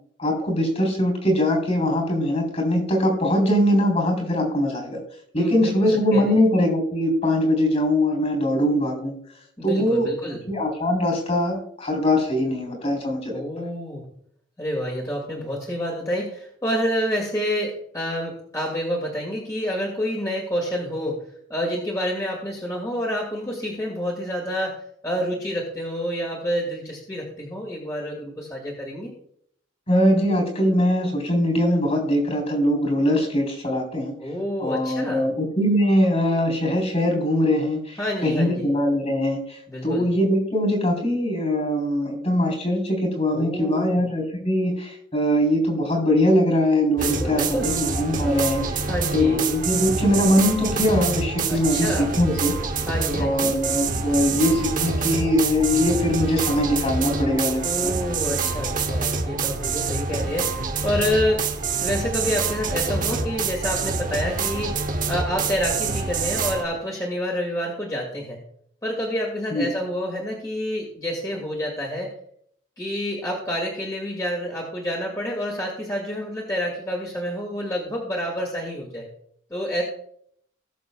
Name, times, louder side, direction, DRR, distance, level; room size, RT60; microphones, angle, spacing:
voice 1, 0.2-5.0 5.3-9.2 9.6-10.1 10.5-13.4 29.9-34.1 34.6-39.4 39.8-48.8 49.1-52.5 53.1-57.9 69.5-69.7, left 1 dB, 35° left, 2 dB, 3.7 m, -22 dB
voice 2, 5.3-6.4 9.6-10.4 13.3-14.1 14.6-29.1 34.2-35.2 38.0-38.7 39.7-40.1 43.3-44.0 47.0-47.7 48.9-49.4 51.5-52.1 52.9-53.5 57.6-61.5 61.8-64.8 65.1-68.4 68.8-72.1 72.8-79.1 79.5-79.8, equal, 20° left, -2 dB, 2.0 m, -28 dB
sound 1, 47.0-66.6, right 4 dB, 45° right, 0.9 m, -26 dB
19.0 x 6.8 x 2.3 m, 0.65 s
head